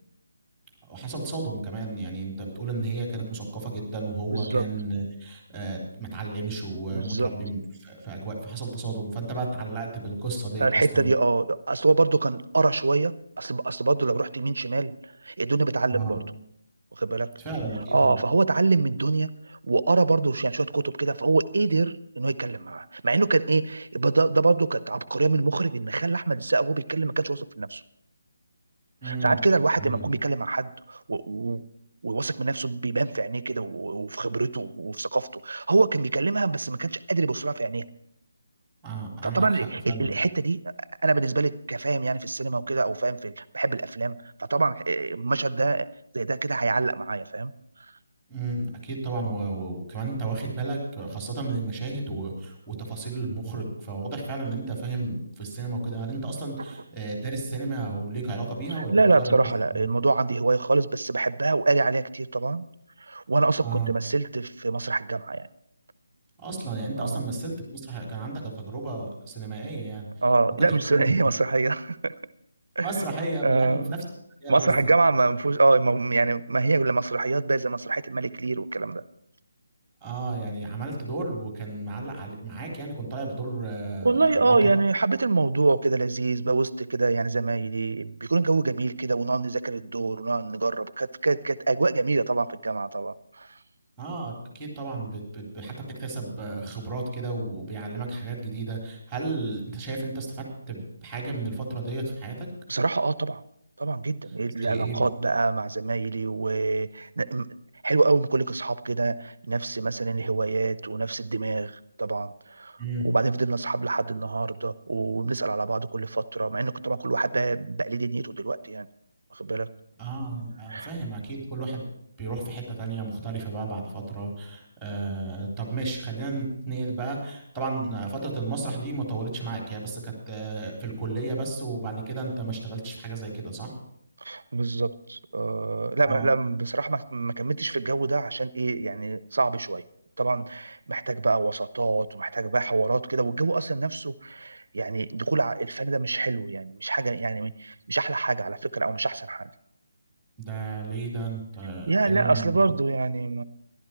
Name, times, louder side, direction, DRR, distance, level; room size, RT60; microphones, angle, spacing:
voice 1, 0.9-11.1 15.9-16.2 17.4-18.2 29.0-29.4 29.8-30.1 38.8-39.5 39.9-40.1 48.3-59.4 59.7-59.9 63.6-63.9 66.4-70.1 70.9-71.3 72.8-74.0 74.4-74.9 80.0-84.8 94.0-95.7 96.0-102.5 104.6-105.1 112.8-113.1 120.0-121.9 122.2-133.8 136.1-136.3 150.4-152.6, right 3 dB, 5° right, 0 dB, 3.7 m, -33 dB
voice 2, 4.3-4.7 6.9-7.3 10.6-16.2 17.0-17.3 17.9-27.8 29.0-31.6 32.0-37.9 39.2-40.7 41.0-45.9 46.1-47.5 58.7-62.6 63.0-65.5 67.0-67.2 70.2-72.1 72.8-72.9 73.4-73.9 74.5-79.0 84.0-93.5 102.7-103.4 103.8-107.5 107.8-112.8 113.0-118.9 119.3-119.7 120.7-120.9 134.2-139.8 140.2-149.5 151.8-153.4, right 3 dB, 65° right, 17 dB, 0.5 m, -25 dB
14.0 x 11.5 x 4.5 m, 0.76 s
figure-of-eight pair, 150°, 0 cm